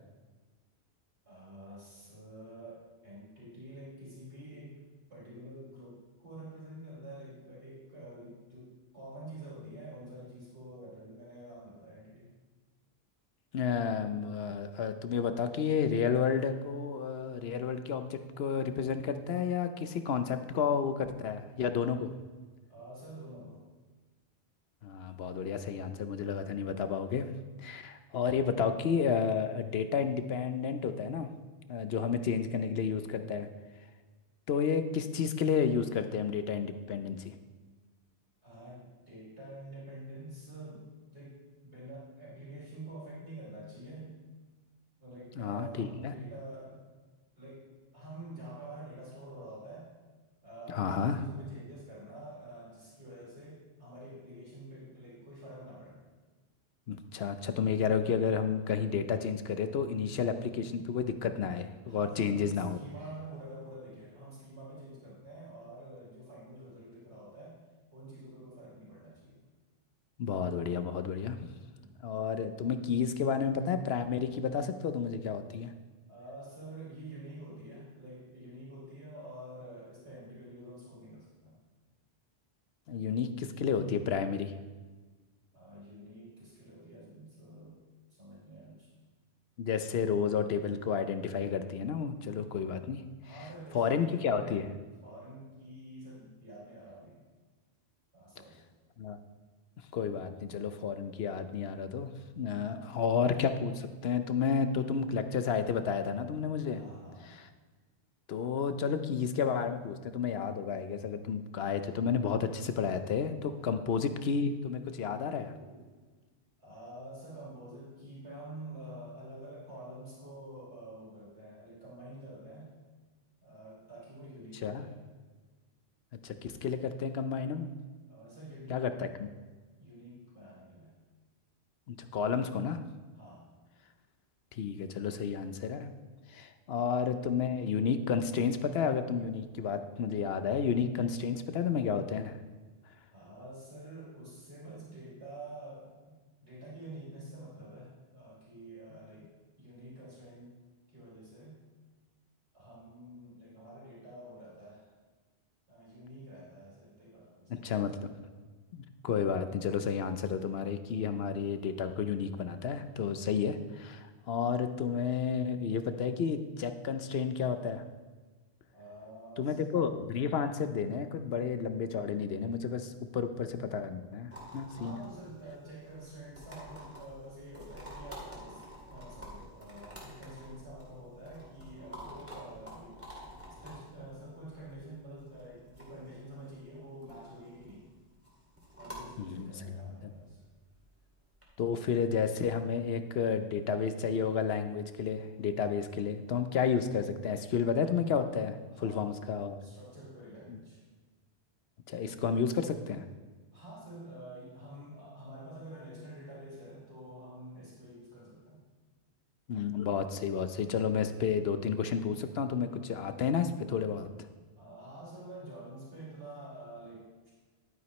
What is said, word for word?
Entity like किसी भी एक पर्टिकुलर ग्रुप को रिप्रेजेंट करता है, लाइक एक अ, जो कॉमन चीजें होती हैं उन सारी चीज को रिप्रेजेंट करने का काम करता है एंटिटी। अम, अ, अ, तुम ये बताओ कि ये रियल वर्ल्ड को रियल वर्ल्ड के ऑब्जेक्ट को रिप्रेजेंट करता है या किसी कॉन्सेप्ट को वो करता है या दोनों को? सर दोनों को। हाँ बहुत बढ़िया, सही आंसर, मुझे लगा था नहीं बता पाओगे। और ये बताओ कि डेटा इंडिपेंडेंट होता है ना, अ, जो हमें चेंज करने के लिए यूज़ करता है, तो ये किस चीज़ के लिए यूज़ करते हैं हम data independency? Data independence like बिना एप्लीकेशन को अफेक्ट नहीं करना चाहिए। तो लाइक हाँ ठीक है। डेटा लाइक हम जहाँ पे हमारा डेटा स्टोर हो रहा होता है अ, हाँ उन चीज़ों हाँ। पे चेंजेस करना अ, जिसकी वजह से हमारी एप्लीकेशन पे लाइक कोई फर्क ना पड़े। अच्छा अच्छा, तुम ये कह रहे हो कि अगर हम कहीं डेटा चेंज करें तो इनिशियल एप्लीकेशन पे कोई दिक्कत ना आए और हाँ चेंजेस ना हो। स्कीमा हमें पूरा का पूरा दिखे, हम स्कीमा पे चेंज करते हैं और जो फाइनल जो रिजल्ट दिख रहा होता है उन चीज़ों पे कोई फर्क नहीं पड़ना चाहिए। बहुत बढ़िया बहुत बढ़िया। और तुम्हें कीज़ के बारे में पता है? प्राइमरी की बता सकते हो तो मुझे क्या होती है? अ, सर ये यूनिक होती है, लाइक यूनिक होती है और इस पे एंटी वाले यूज़र उसको नहीं कर सकता। यूनिक किसके लिए होती है प्राइमरी? यूनिक किसके लिए होती है एज इन सर, समझ नहीं आया क्वेश्चन। जैसे रोज़ और टेबल को आइडेंटिफाई करती है ना वो, चलो कोई बात नहीं। हाँ सर फॉरेन की क्या होती है? फॉरेन की सर याद नहीं आ रहा अभी। Sorry sir. हाँ, कोई बात नहीं, चलो फॉरेन की याद नहीं आ रहा तो अ, और क्या पूछ सकते हैं तुम्हें? तो तुम लेक्चर से आए थे बताया था ना तुमने मुझे। हाँ हाँ। तो चलो कीज़ के बारे में पूछते हैं, तुम्हें याद होगा आई गेस, अगर तुम आए थे तो मैंने बहुत अच्छे से पढ़ाए थे। तो कंपोजिट की तुम्हें कुछ याद आ रहा है? आ, सर कंपोजिट की पे हम अलग अलग कॉलम्स को आ, वो करते हैं लाइक कंबाइन करते हैं आ, ताकि वो यूनिक अच्छा। दिखे। अच्छा, किसके लिए करते हैं कंबाइन हम? आ, सर क्या यूनिक करता है? यूनिक बनाने के लिए। अच्छा, कॉलम्स को ना। हाँ। ठीक है, चलो सही आंसर है। और तुम्हें यूनिक कंस्ट्रेंट्स पता है? अगर तुम यूनिक की बात मुझे याद है, यूनिक कंस्ट्रेंट्स पता है तुम्हें क्या होते हैं? आ, सर उससे बस डेटा डेटा की यूनिकनेस से मतलब है आ, कि लाइक यूनिक कंस्ट्रेंट की वजह से हम लाइक हमारा डेटा वो रहता है, यूनिक रहता है, सिंपल बात अच्छा सिंपल सी बात है। मतलब कोई बात नहीं, चलो सही आंसर है तुम्हारे कि हमारे डेटा को यूनिक बनाता है, तो सही है। और तुम्हें ये पता है कि चेक कंस्ट्रेंट क्या होता है? आ, तुम्हें सर देखो ब्रीफ आंसर देने हैं, कुछ बड़े लंबे चौड़े नहीं देने, मुझे बस ऊपर ऊपर से पता करना है ना हाँ सीन। तो सर चेक कंस्ट्रेंट्स का मतलब अ, बस ये होता है कि सॉरी चेक कंस्ट्रेंट्स का मतलब होता है कि वो लाइक सब कुछ कंडीशन मतलब अ, जो कंडीशन हमें चाहिए वो मैच हो रही है कि नहीं, और वो चीज़ चेक हम्म, करने सही का काम बात है। करता है सर। तो फिर जैसे हमें एक डेटाबेस चाहिए होगा लैंग्वेज के लिए, डेटाबेस के लिए तो हम क्या यूज़ कर सकते हैं? एसक्यूएल पता है तुम्हें क्या होता है फुल फॉर्म उसका? Structured query language. अच्छा, इसको हम यूज़ कर सकते हैं? हाँ सर अ, हम हमारे पास अगर रिलेशनल डेटाबेस है तो हम एसक्यूएल यूज़ कर सकते हैं। हम्म, बहुत सही बहुत सही। चलो मैं इस पे दो तीन क्वेश्चन पूछ सकता हूँ, तुम्हें कुछ आते हैं ना इस पे थोड़े बहुत? अ, हाँ सर मैं जॉइंस पे इतना लाइक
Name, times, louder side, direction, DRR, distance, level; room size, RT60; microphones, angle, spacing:
voice 1, 1.3-4.8 5.1-12.3 22.7-23.6 38.4-40.8 41.1-44.2 45.0-46.8 47.4-49.9 50.4-56.0 61.8-67.6 67.9-69.4 71.8-71.9 76.1-81.6 85.5-87.8 88.2-88.9 93.2-94.6 95.0-97.2 98.1-98.6 106.7-107.4 113.6-113.8 115.5-115.9 116.6-122.7 123.4-125.0 128.1-128.9 129.8-130.9 133.1-133.5 143.1-146.2 146.4-149.3 149.6-150.6 150.9-151.6 152.5-154.9 155.7-158.1 168.7-169.7 174.7-183.0 183.6-187.9 188.8-190.4 198.7-199.1 199.6-200.8 203.5-208.6 214.5-217.3, right 1 dB, 85° right, -9 dB, 3.9 m, -48 dB
voice 2, 13.5-22.1 24.8-27.3 27.6-31.3 31.7-33.5 34.5-37.3 45.4-46.1 50.7-51.2 56.9-62.8 70.2-71.5 72.0-75.7 82.9-84.5 89.6-93.0 93.7-94.7 99.0-99.2 99.9-106.8 107.3-107.4 108.3-115.5 124.5-124.8 126.2-127.7 128.7-129.3 131.9-132.8 134.5-135.9 136.3-142.3 157.5-158.1 158.7-167.8 169.4-174.9 189.2-189.5 191.6-199.6 200.5-200.6 201.9-203.0 209.5-214.1, left 6 dB, 70° left, 10 dB, 0.9 m, -31 dB
sound 1, 174.3-191.4, equal, 10° right, 2.3 m, -50 dB
11.5 x 9.2 x 3.1 m, 1.3 s
omnidirectional pair, 1.1 m